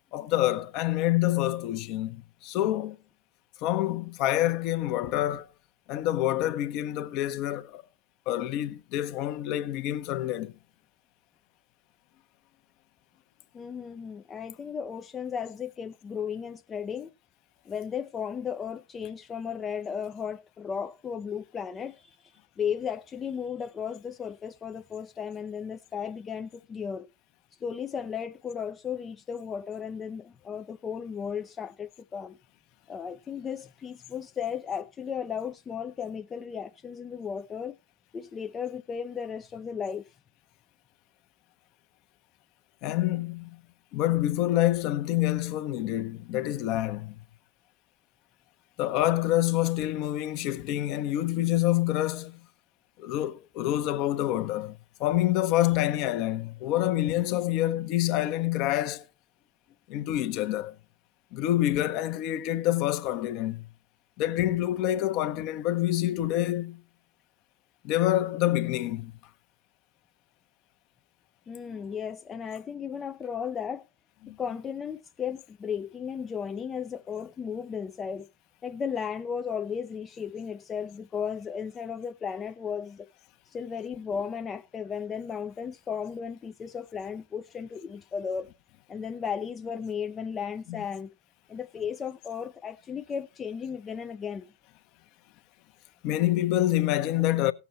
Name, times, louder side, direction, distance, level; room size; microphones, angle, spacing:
voice 1, 0.1-3.0 3.6-5.4 5.9-7.8 8.3-10.5 42.8-43.5 43.9-47.1 48.8-52.4 53.0-59.0 59.9-60.7 61.3-63.7 64.2-66.8 67.8-69.1 74.2-74.4 90.7-90.8 96.0-97.5, left 14 dB, 40° left, 0.8 m, -27 dB
voice 2, 13.5-17.1 17.7-27.1 27.6-32.4 32.9-37.8 38.1-40.0 71.5-73.9 74.4-78.3 78.6-83.1 83.5-88.5 88.9-91.1 91.5-94.5, left 7 dB, 20° left, 0.5 m, -35 dB
17.5 x 7.0 x 4.1 m
figure-of-eight pair, 90°, 0 cm